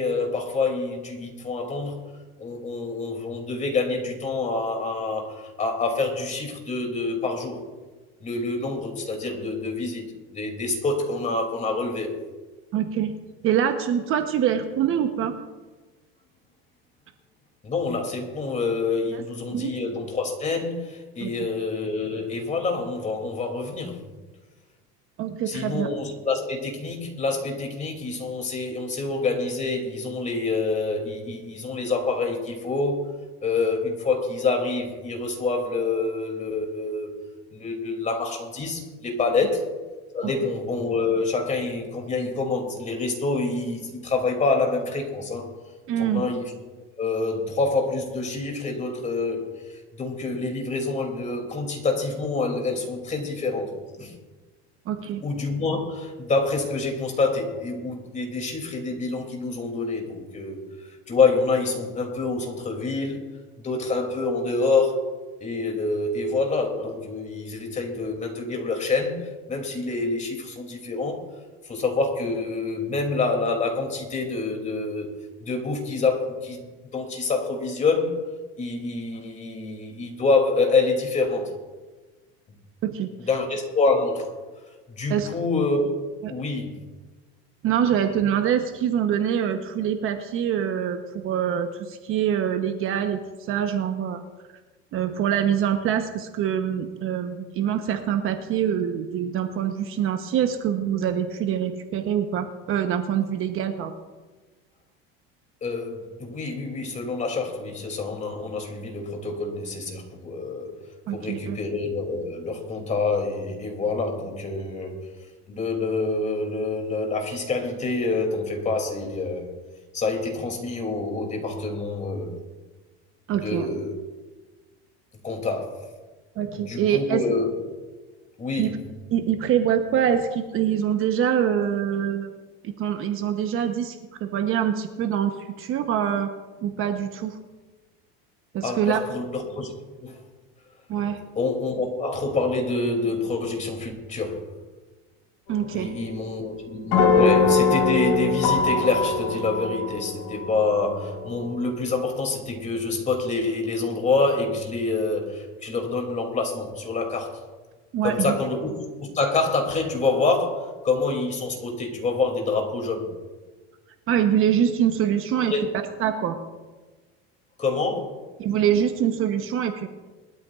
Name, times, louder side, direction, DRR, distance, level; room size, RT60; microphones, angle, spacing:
voice 1, 0.0-2.0 2.4-7.6 8.2-10.0 10.3-12.2 17.6-24.0 25.5-33.1 33.4-37.1 37.5-39.6 40.1-45.5 46.0-46.5 47.0-49.4 50.0-53.7 54.0-54.1 55.2-60.6 61.1-63.2 63.6-65.1 65.4-71.2 71.7-75.1 75.4-76.6 76.9-78.1 78.6-81.5 83.3-84.3 85.0-85.9 86.3-86.8 105.6-110.7 111.1-115.0 115.5-119.5 119.9-122.3 123.4-124.0 125.2-125.8 126.5-127.5 128.4-128.8 138.6-139.7 140.0-140.2 141.3-144.4 145.7-157.3 158.0-158.8 159.1-163.1 165.3-165.6 167.6-168.1, left 3 dB, 25° left, 2 dB, 2.9 m, -26 dB
voice 2, 12.7-13.1 13.4-15.3 19.5-19.7 21.2-21.5 25.2-25.9 45.9-46.2 54.9-55.2 82.8-83.1 85.1-85.3 86.2-86.3 87.6-94.2 94.9-103.9 111.1-111.6 123.3-123.7 126.4-127.2 128.6-128.7 129.1-132.3 132.8-136.3 136.6-137.4 138.5-139.0 140.9-141.2 145.5-145.9 157.9-158.5 164.1-165.5 166.0-166.4 168.4-169.9, right 9 dB, 40° right, 6 dB, 1.0 m, -24 dB
Despair Music, 145.5-151.6, left 4 dB, 55° left, 4.3 m, -23 dB
21.5 x 13.0 x 2.5 m, 1.3 s
supercardioid pair, 130°, 32 cm